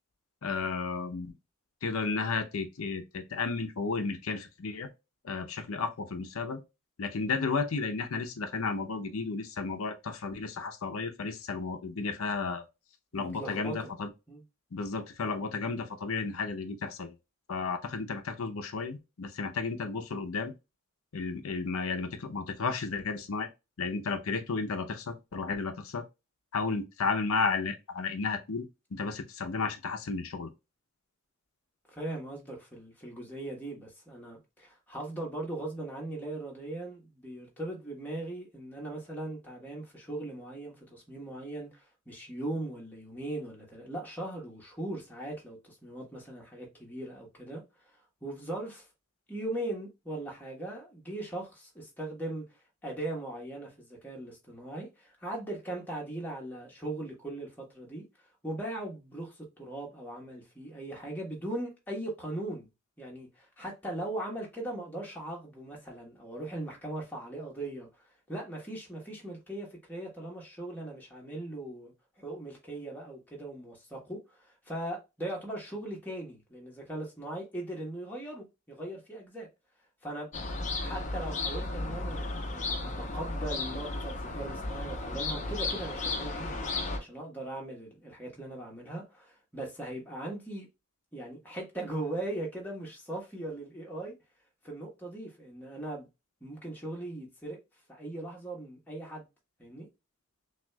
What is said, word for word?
آم، تقدر إنها ت- ت- تأمن حقوق الملكية الفكرية آه، بشكل أقوى في المستقبل. لكن ده دلوقتي لأن إحنا لسه داخلين على موضوع جديد، ولسه موضوع الطفرة دي لسه حاصلة قريب، فلسه المو- الدنيا فيها لخبطة جامدة. لخبطه. فطب مم. بالظبط فيها لخبطة جامدة، فطبيعي إن حاجة زي دي تحصل يعني. فأعتقد أنت محتاج تصبر شوية، بس محتاج أنت تبص لقدام. الم- الم- يعني ما تكره- ما تكرهش الذكاء الاصطناعي، لان انت لو كرهته انت اللي هتخسر، انت الوحيد اللي هتخسر. حاول تتعامل معاها على على انها تول، انت بس بتستخدمها عشان تحسن من شغلك. فاهم قصدك في ال- في الجزئيه دي، بس انا هفضل برضو غصبا عني لا اراديا بيرتبط بدماغي ان انا مثلا تعبان في شغل معين في تصميم معين، مش يوم ولا يومين ولا تلاتة، لا شهر وشهور ساعات لو التصميمات مثلا حاجات كبيره او كده. وفي ظرف يومين ولا حاجة جه شخص استخدم أداة معينة في الذكاء الاصطناعي، عدل كام تعديل على شغل كل الفترة دي، وباعه برخص التراب أو عمل فيه أي حاجة بدون أي قانون. يعني حتى لو عمل كده ما اقدرش اعاقبه مثلا او اروح المحكمة ارفع عليه قضية. لا، مفيش مفيش ملكية فكرية طالما الشغل انا مش عامل له حقوق ملكية بقى وكده وموثقه. فده يعتبر شغل تاني لان الذكاء الاصطناعي قدر انه يغيره يغير فيه اجزاء. فانا حتى لو حاولت ان انا يعني اتقبل النوع بتاع الذكاء الاصطناعي واتعلمها وكده كده انا شغال بيها عشان اقدر اعمل ال- الحاجات اللي انا بعملها، بس هيبقى عندي يعني حتة جوايا كده مش صافية للاي اي في النقطة دي، في ان انا ممكن شغلي يتسرق في اي لحظة من اي حد. فاهمني؟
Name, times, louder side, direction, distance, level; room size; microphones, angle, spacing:
voice 1, 0.4-1.3 1.8-4.9 5.2-6.6 7.0-12.6 13.1-14.1 14.7-17.1 17.5-20.5 21.1-23.5 23.8-26.0 26.5-28.7 28.9-30.5, left 4 dB, 90° left, 0.6 m, -33 dB
voice 2, 13.1-13.9 14.3-14.4 31.9-47.6 48.2-48.9 49.3-52.5 52.8-58.0 58.4-62.7 63.0-67.9 68.3-79.5 80.0-80.3 80.8-90.7 91.1-94.1 94.6-96.1 96.4-97.6 97.9-99.3 99.6-99.9, right 1 dB, 10° left, 1.2 m, -39 dB
sound 1, 80.3-87.0, left 2 dB, 35° left, 0.6 m, -34 dB
6.0 x 2.4 x 2.2 m
head